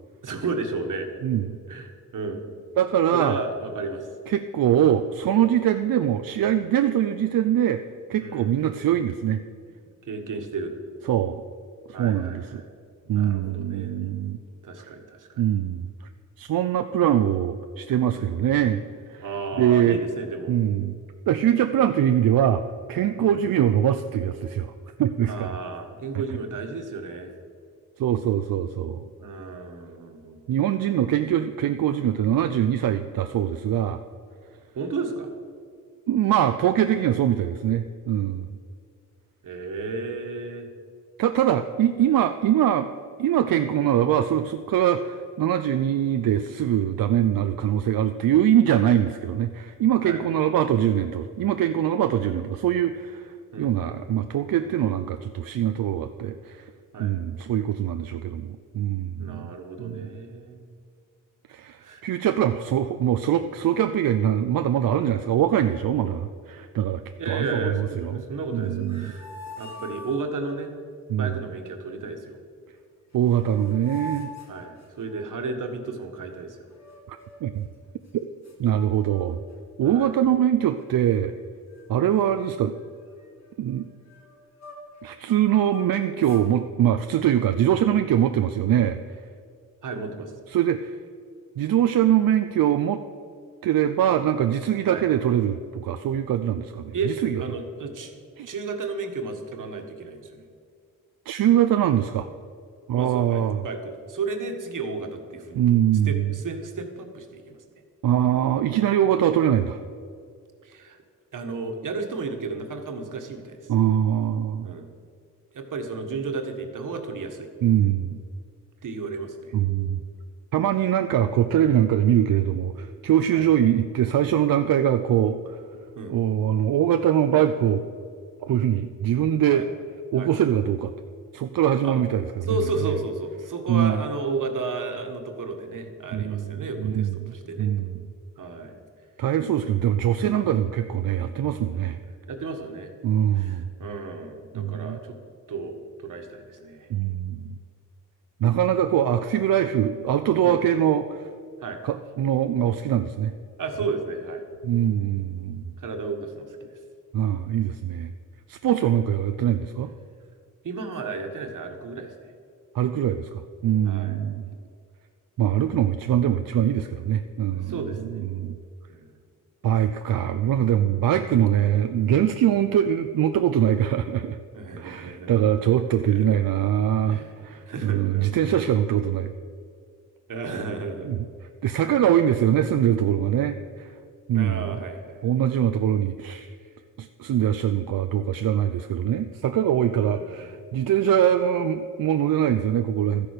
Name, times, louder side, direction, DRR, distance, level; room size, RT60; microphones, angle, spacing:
voice 1, 0.2-1.1 1.7-2.5 3.1-4.1 8.2-8.5 10.0-10.8 11.9-12.7 13.0-14.0 14.6-15.4 18.1-18.3 19.2-20.6 23.1-23.4 25.3-27.4 29.2-30.4 34.7-35.3 39.4-40.7 50.0-50.2 53.5-53.9 56.9-57.1 59.2-60.6 61.8-62.0 67.2-69.2 69.6-70.7 71.1-72.4 74.5-76.7 79.8-80.1 89.8-90.3 94.9-95.0 96.9-98.1 98.4-100.4 102.9-105.7 106.0-107.6 110.6-111.0 111.3-113.7 114.6-114.9 115.5-117.5 118.8-119.5 123.3-123.4 125.9-126.2 129.5-129.6 130.2-130.3 131.8-132.0 132.5-137.7 138.4-138.8 141.7-141.9 142.3-142.9 143.3-145.2 145.5-146.9 150.4-150.6 151.6-151.8 152.6-152.7 153.6-154.4 155.8-156.8 158.8-158.9 160.6-162.3 163.8-164.2 167.5-168.2 168.9-169.2 174.5-175.7 176.0-176.3 177.1-177.3 177.6-178.3 180.3-181.1 184.3-185.3 186.6-186.7 187.3-187.5 189.8-190.6, right 3 dB, 65° right, 5 dB, 1.7 m, -33 dB
voice 2, 2.8-3.4 4.3-7.8 8.1-9.4 11.1-11.4 12.0-12.6 13.1-14.4 15.4-15.9 16.4-18.8 19.1-19.3 19.6-20.0 20.5-21.0 21.3-22.6 22.9-24.7 25.0-25.5 28.0-29.0 30.5-34.0 36.1-38.5 41.2-42.9 43.2-56.7 57.0-59.4 59.8-60.1 61.5-67.0 67.3-68.2 68.5-69.1 71.1-71.3 73.1-74.3 77.1-77.6 78.6-79.4 79.8-81.3 81.9-82.7 83.6-83.9 85.0-89.0 90.5-91.0 91.6-93.0 93.6-97.3 98.4-98.5 101.3-102.3 102.9-103.6 105.5-106.3 108.0-109.8 113.7-114.7 117.6-118.2 119.5-120.0 120.5-125.6 126.1-127.8 128.4-129.7 130.1-130.9 131.3-132.6 133.7-134.0 136.1-136.5 136.8-137.3 137.6-137.9 139.2-142.0 143.0-143.7 144.5-145.0 146.9-147.5 148.4-151.3 151.8-153.3 154.6-155.6 157.1-158.1 158.5-159.9 162.7-164.4 165.4-167.8 168.3-168.5 169.6-174.4 174.8-179.3 181.0-181.2 181.6-183.9 184.3-184.7 185.2-186.5 187.0-193.3, right 10 dB, 90° right, 8 dB, 0.6 m, -23 dB
sound 1, 68.6-70.6 72.8-72.9 73.1-75.3 76.7-77.5 78.1-78.2 78.4-79.5 79.9-80.2 80.8-81.4 81.7-81.9 82.1-85.0 85.4-86.5, left 1 dB, 55° left, 3.2 m, -44 dB
13.5 x 10.0 x 6.7 m, 2.2 s
wide cardioid pair, 145°, 33 cm